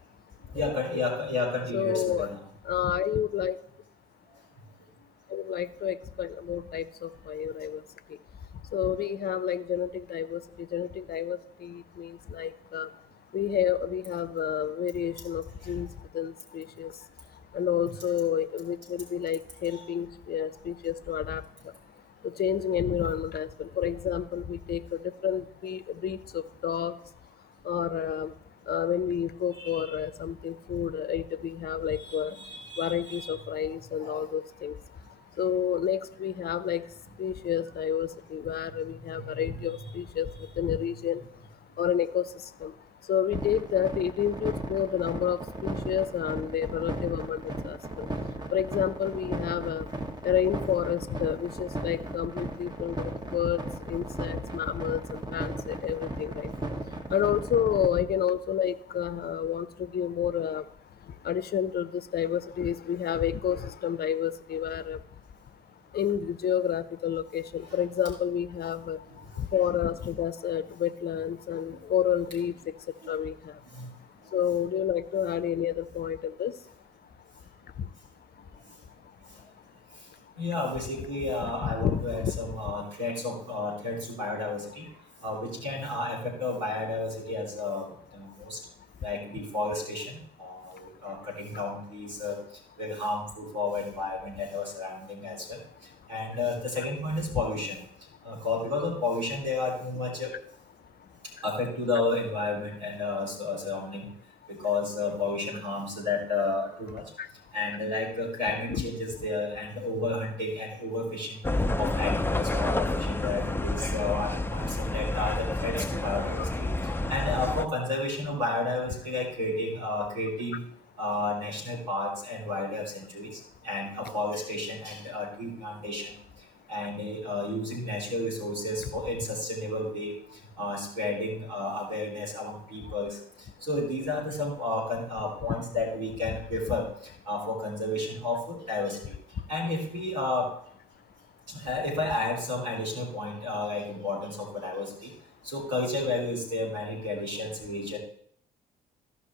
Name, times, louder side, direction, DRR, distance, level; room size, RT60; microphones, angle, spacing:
voice 1, 0.5-2.4 19.7-19.8 29.5-29.9 31.9-33.3 34.0-34.2 39.2-39.6 67.7-67.8 73.0-73.1 73.7-73.9 80.4-84.9 85.2-87.8 88.1-88.6 89.0-92.4 92.8-95.6 96.1-97.8 98.2-100.3 101.4-104.1 104.6-107.0 107.5-111.4 111.8-116.6 117.1-120.6 121.0-123.3 123.6-126.1 126.7-130.1 130.6-133.2 133.7-136.8 137.3-139.0 139.5-140.5 141.5-145.1 145.4-148.0, left 2 dB, 90° right, -3 dB, 3.1 m, -32 dB
voice 2, 1.7-2.3 2.7-3.6 5.3-7.8 8.7-12.9 13.3-15.9 16.1-16.9 17.5-21.4 22.4-24.8 25.2-26.9 27.6-28.3 28.7-32.4 32.8-34.7 35.4-36.8 37.2-40.3 40.6-41.2 41.8-42.2 42.6-42.7 43.1-48.1 48.5-49.9 50.2-53.6 53.9-56.5 57.1-60.6 61.2-65.0 65.9-69.0 69.4-72.5 73.1-73.5 74.3-76.5 81.4-82.3 97.3-97.4 107.2-107.3 108.7-108.9 116.4-116.5, left 9 dB, 50° left, 14 dB, 0.7 m, -29 dB
sound 1, 43.3-57.9, right 2 dB, 20° right, 1.5 m, -35 dB
sound 2, 111.4-117.7, left 2 dB, 10° left, 0.6 m, -29 dB
15.5 x 5.4 x 3.0 m, 0.64 s
hypercardioid pair, 45°, 21 cm